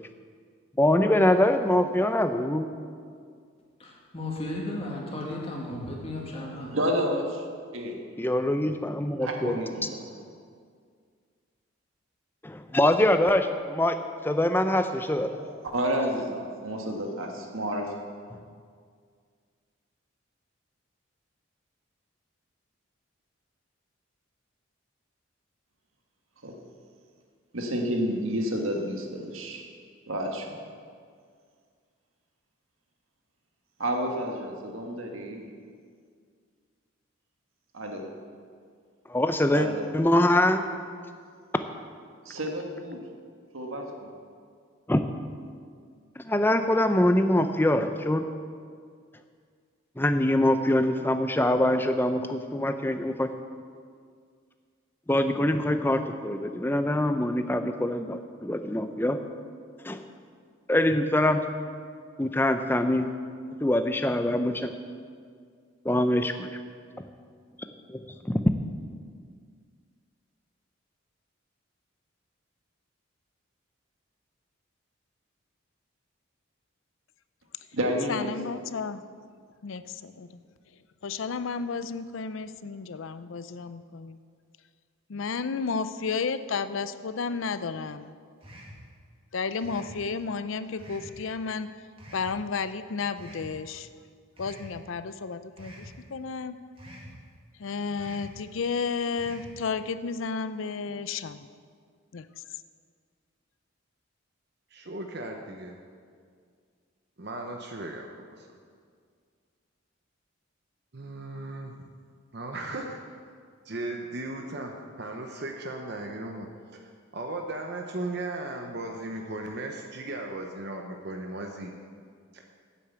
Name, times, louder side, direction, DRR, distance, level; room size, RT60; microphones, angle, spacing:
voice 1, 0.8-2.7 8.2-9.6 12.4-14.0 14.2-15.4 39.1-39.7 39.9-40.6 44.9-45.0 46.2-48.2 50.0-53.3 55.1-59.2 59.8-60.0 60.7-61.4 62.2-63.1 63.6-64.7 65.8-66.5 67.9-68.0 68.2-68.4, left 1 dB, 10° left, 8 dB, 0.5 m, -24 dB
voice 2, 3.8-6.8, left 1 dB, 30° left, -1 dB, 1.9 m, -35 dB
voice 3, 6.7-7.3 7.7-7.9 9.2-9.8 15.7-17.9 26.4-26.5 27.5-29.6 30.1-30.5 33.8-35.4 37.7-38.0 39.5-39.8 42.3-43.0 43.5-44.1 77.7-78.3, equal, 80° right, 2 dB, 1.6 m, -30 dB
voice 4, 78.1-79.0 79.6-80.4 81.0-84.2 85.1-88.1 89.3-91.7 92.1-93.9 94.4-96.6 97.6-101.5 102.1-102.3, left 5 dB, 70° left, 13 dB, 0.5 m, -32 dB
sound 1, 88.4-88.8 89.6-90.0 90.8-91.2 92.0-92.4 93.1-93.5 94.4-94.7 95.6-95.9 96.8-97.1 98.0-98.3 99.1-99.5, equal, 25° right, 1.9 m, -46 dB
voice 5, 104.7-105.8 107.2-108.1 108.4-108.5 110.9-111.8 112.3-113.0 113.6-121.7 122.3-122.4, right 2 dB, 55° right, 3 dB, 0.9 m, -36 dB
9.0 x 8.5 x 8.1 m, 2.1 s
head